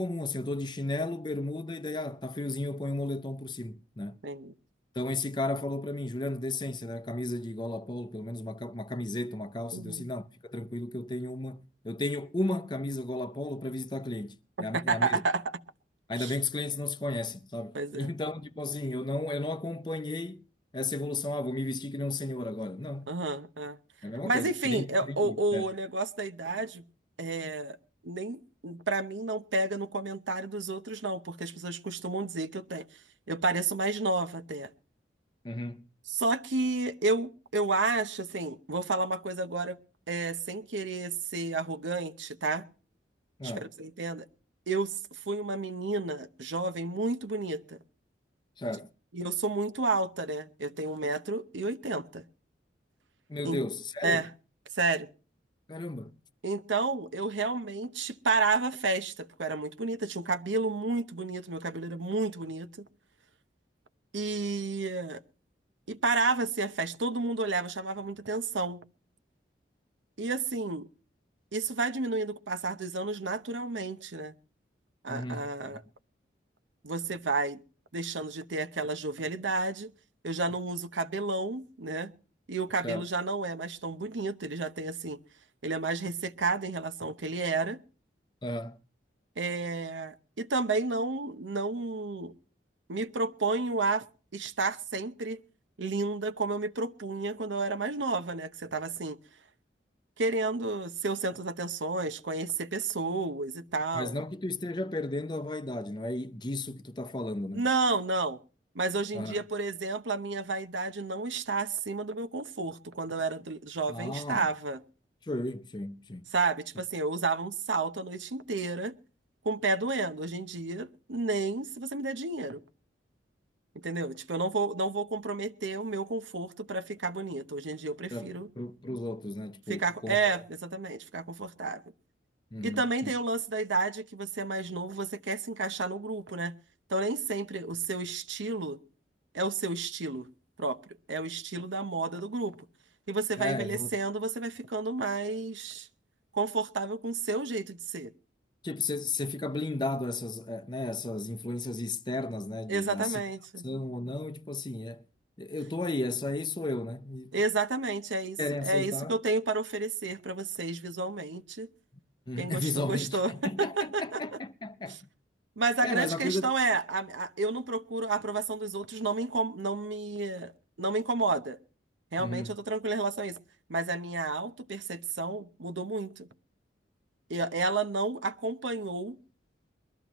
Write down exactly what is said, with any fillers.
comum, assim, eu tô de chinelo, bermuda e daí, ah, tá friozinho, eu ponho um moletom por cima, né? Entendi. Então esse cara falou para mim, Juliano, decência, né? Camisa de gola polo, pelo menos uma, ca- uma camiseta, uma calça. Deu assim, Uhum. não, fica tranquilo que eu tenho uma, eu tenho uma camisa gola polo para visitar cliente. É a, é a mesma. Ainda bem que os clientes não se conhecem, sabe? Pois é. Então, tipo assim, eu não, eu não acompanhei essa evolução. Ah, vou me vestir que nem um senhor agora. Não, Aham, é. é a mesma Mas coisa. enfim, é, Cliente, o, o é. negócio da idade é, nem para mim não pega no comentário dos outros, não, porque as pessoas costumam dizer que eu tenho, eu pareço mais nova até. Uhum, Só que eu, eu acho, assim, vou falar uma coisa agora, é, sem querer ser arrogante, tá? Espero ah, que você entenda. Eu s- fui uma menina jovem muito bonita. certo. E eu sou muito alta, né? Eu tenho um metro e oitenta. Meu Deus, sério? É, sério. Caramba. Então, eu realmente parava a festa, porque eu era muito bonita, tinha um cabelo muito bonito, meu cabelo era muito bonito. E, e parava assim a festa, todo mundo olhava, chamava muita atenção. E assim, isso vai diminuindo com o passar dos anos naturalmente, né? Uhum, A, a- você vai deixando de ter aquela jovialidade. Eu já não uso cabelão, né? E o cabelo certo. já não é mais tão bonito, ele já tem assim, ele é mais ressecado em relação ao que ele era. Ah, É, e também não, não me proponho a estar sempre linda como eu me propunha quando eu era mais nova, né? Que você estava assim, querendo ser o centro das atenções, conhecer pessoas e mas tal. não que tu esteja perdendo a vaidade, não é disso que tu tá falando, né? Não, não. Mas hoje em dia, Ah, por exemplo, a minha vaidade não está acima do meu conforto. Quando eu era do- jovem, ah, estava. sim, sim, sim. Sabe? Tipo assim, eu usava um salto a noite inteira com o pé doendo. Hoje em dia, nem se você me der dinheiro. Entendeu? Tipo, eu não vou, não vou comprometer o meu conforto para ficar bonito. Hoje em dia eu prefiro Para os outros, né? Tipo, ficar. É, conforto. exatamente, ficar confortável. E Uhum, também tem o uhum. lance da idade que você é mais novo, você quer se encaixar no grupo, né? Então nem sempre o seu estilo é o seu estilo próprio, é o estilo da moda do grupo. E você vai É, exato. envelhecendo, você vai ficando mais confortável com o seu jeito de ser. Tipo, você você fica blindado a essas, é, né, essas influências externas, né, de Exatamente. aceitação ou não, e tipo assim, é, eu tô aí, essa aí sou eu, né? E Exatamente, é isso. querem É isso que eu aceitar tenho para oferecer para vocês visualmente. hum, Quem gostou, gostou. visualmente. Mas a É, mas grande a coisa. questão é, a- a- eu não procuro a aprovação dos outros, não me, incom- não me, não me incomoda. Realmente eu tô Uhum, tranquila em relação a isso. Mas a minha autopercepção mudou muito. Eu- ela não acompanhou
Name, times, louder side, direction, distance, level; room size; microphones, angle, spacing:
voice 1, 0.0-4.2 4.9-15.2 16.1-20.4 20.7-23.1 24.0-25.6 35.4-35.8 43.4-43.6 48.6-48.9 53.3-54.2 55.7-56.1 75.1-75.5 82.8-83.1 88.4-88.8 103.9-107.7 109.1-109.4 113.9-114.5 115.2-116.2 128.1-130.4 132.5-133.1 143.4-143.9 148.6-153.2 153.6-155.0 155.4-157.4 158.4-159.1 162.3-165.0 165.8-166.5 172.2-172.5, left 2 dB, 25° left, 0.6 m, -34 dB
voice 2, 4.2-4.5 9.7-10.0 14.6-15.6 16.2-16.3 17.7-18.1 23.1-23.8 24.2-26.8 27.2-27.8 28.0-32.8 33.3-34.7 36.1-39.8 40.1-42.6 43.4-44.2 44.7-47.8 49.1-52.2 53.4-53.6 54.0-54.3 54.8-55.1 56.4-62.9 64.1-65.2 65.9-68.8 70.2-70.9 71.5-74.3 75.0-75.8 76.8-77.6 77.9-79.9 80.2-82.1 82.5-85.2 85.6-87.8 89.4-92.3 92.9-94.0 94.3-95.4 95.8-99.2 100.2-104.2 107.5-108.4 108.7-114.8 116.3-118.9 119.4-122.6 123.8-128.5 129.7-131.8 132.6-136.5 136.9-138.8 139.3-140.3 140.6-140.8 141.1-142.6 143.1-145.9 146.3-148.1 152.7-153.6 157.3-161.7 162.4-164.2 164.9-165.0 165.6-170.5 170.8-171.6 172.1-173.4 173.7-176.3 177.3-179.2, right 3 dB, 85° right, 0.9 m, -31 dB
22.0 x 14.0 x 3.0 m
head